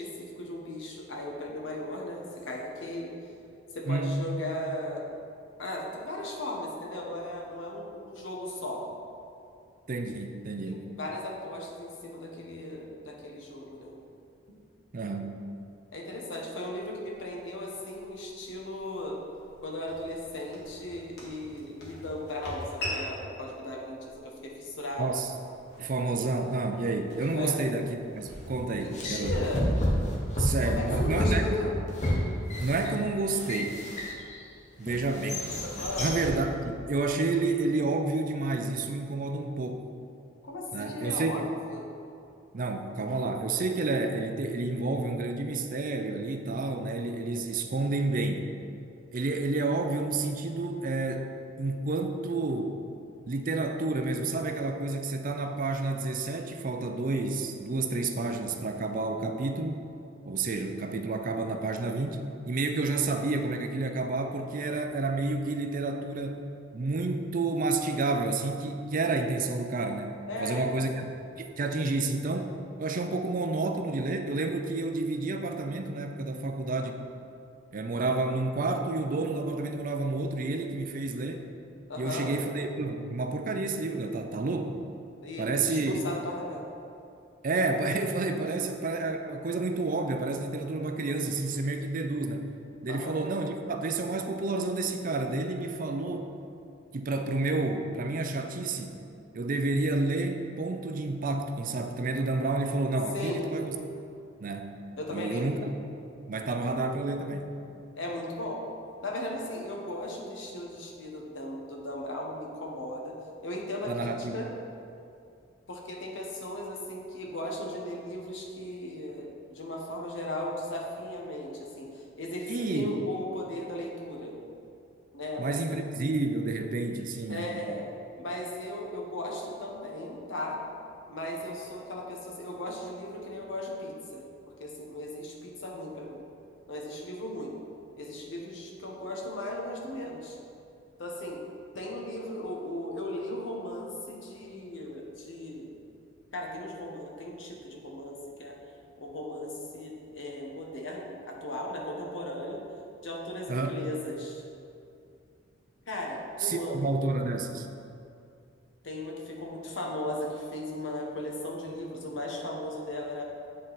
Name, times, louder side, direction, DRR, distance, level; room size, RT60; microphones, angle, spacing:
voice 1, 0.0-3.1 3.7-5.0 5.6-8.8 10.7-13.9 15.9-19.1 19.6-25.2 27.3-27.6 28.7-29.6 30.7-31.8 35.8-36.1 40.4-41.4 41.7-41.9 70.3-71.1 81.9-82.3 85.2-86.6 92.9-93.2 103.1-103.4 105.0-105.5 108.0-108.6 109.0-113.1 113.4-114.5 115.7-124.3 125.1-125.9 127.3-127.8 128.2-130.6 131.1-134.2 134.6-136.2 136.7-137.5 138.0-140.4 141.0-141.4 141.7-145.7 146.3-148.5 149.0-152.6 153.0-154.4 155.9-156.9 158.8-163.2, left 1 dB, 85° left, -1 dB, 1.1 m, -37 dB
voice 2, 3.9-4.2 9.9-10.8 14.9-15.4 25.0-25.3 25.8-29.4 30.4-31.6 32.6-33.8 34.8-35.5 36.0-39.9 40.7-41.5 42.5-48.4 49.1-51.3 51.6-52.8 53.3-59.9 60.3-66.4 66.7-70.1 70.4-71.1 71.4-72.5 72.8-77.0 77.7-81.5 82.0-84.8 85.4-86.0 87.4-92.4 92.8-96.3 96.9-99.0 99.3-103.8 104.4-104.8 105.1-105.7 106.3-107.5 113.9-114.4 122.5-122.9 125.4-127.5 153.5-153.8 156.4-157.7, right 3 dB, 45° right, 5 dB, 0.5 m, -30 dB
sound 1, 16.8-32.8, equal, 60° left, 1.7 m, -45 dB
sound 2, 28.3-28.5 28.9-34.4 34.9-36.4, equal, 40° left, 1.1 m, -30 dB
9.5 x 3.9 x 4.0 m, 2.5 s
head